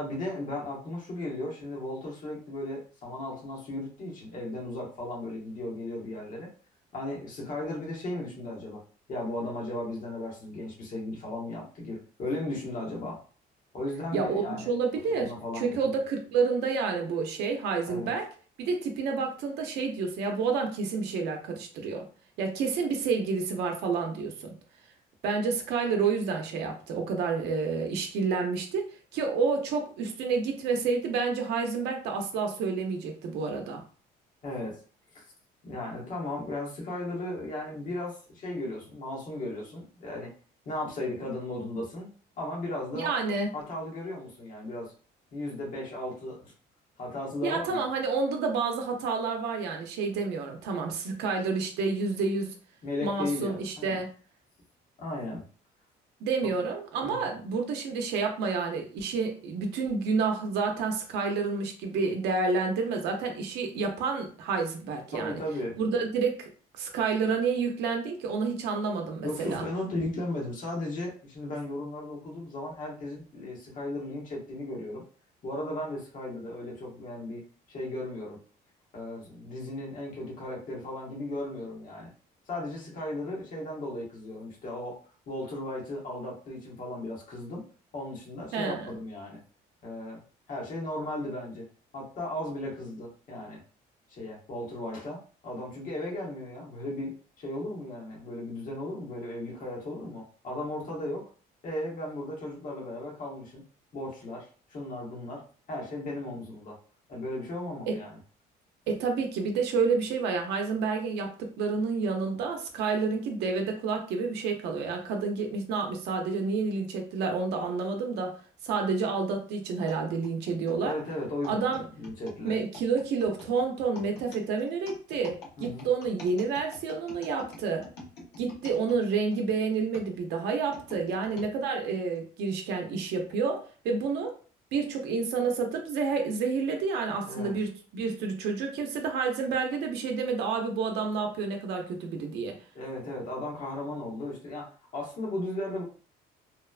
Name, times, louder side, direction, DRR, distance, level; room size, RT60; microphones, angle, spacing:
voice 1, 0.0-6.5 6.9-8.8 9.1-13.2 13.7-14.7 15.1-15.9 17.8-18.1 34.4-34.8 35.1-35.2 35.6-40.3 40.6-42.1 42.4-43.1 43.5-44.9 45.3-46.5 47.0-47.8 52.8-54.0 55.0-55.4 57.0-57.3 65.1-65.8 69.2-75.0 75.4-77.4 77.7-78.4 78.9-82.1 82.5-85.0 85.3-87.6 87.9-89.4 89.8-90.2 90.5-91.7 91.9-93.6 94.1-101.3 101.6-103.6 103.9-105.4 105.7-106.8 107.1-108.2 120.8-121.7 122.0-122.6 125.6-125.9 137.2-137.6 142.7-145.8, left 1 dB, 50° left, -3 dB, 1.2 m, -36 dB
voice 2, 14.1-18.3 18.6-22.0 22.4-24.5 25.2-33.8 42.9-43.5 47.4-52.6 53.0-54.1 56.2-65.4 65.8-66.5 66.8-69.7 88.5-88.8 107.9-108.0 108.9-118.4 118.6-121.0 121.5-121.8 122.4-127.9 128.4-134.3 134.7-142.5, right 4 dB, 80° right, 3 dB, 0.6 m, -29 dB
sound 1, 119.9-129.4 129.9-131.5 132.2-132.3 133.1-133.4, left 2 dB, 75° left, 0.9 m, -48 dB
2.9 x 2.1 x 2.3 m, 0.39 s
cardioid pair, 110°, 17 cm